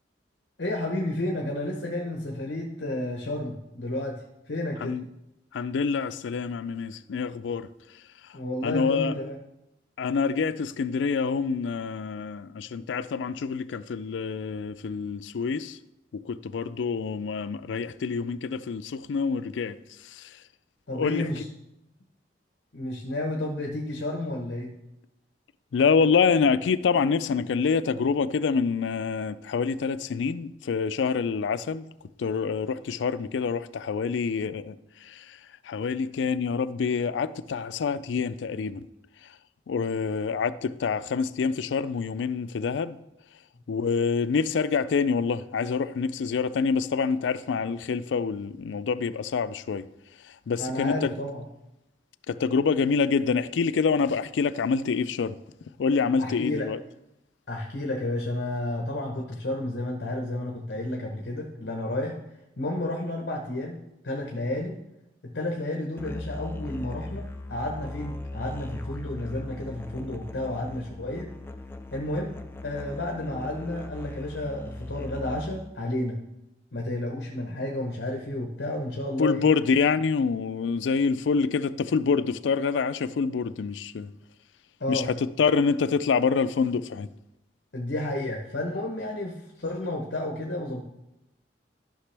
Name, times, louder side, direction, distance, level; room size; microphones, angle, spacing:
voice 1, 0.6-5.0 8.3-9.4 20.9-21.5 22.7-24.7 50.6-51.5 56.2-56.7 57.5-62.2 62.6-63.8 64.0-64.8 65.2-71.3 71.9-72.4 72.6-76.2 76.7-79.5 84.8-85.1 87.7-90.8, left 1 dB, 65° left, 1.0 m, -31 dB
voice 2, 5.5-7.7 8.6-9.1 10.0-15.8 16.1-19.8 20.0-20.3 20.9-21.3 25.7-31.8 32.2-35.4 35.7-38.8 39.7-43.0 43.7-49.8 50.5-51.1 52.3-55.4 55.8-56.8 79.2-84.1 84.9-87.1, left 5 dB, 85° left, 0.4 m, -26 dB
Musical instrument, 66.0-75.8, left 2 dB, 10° left, 0.4 m, -39 dB
13.0 x 5.9 x 3.4 m
head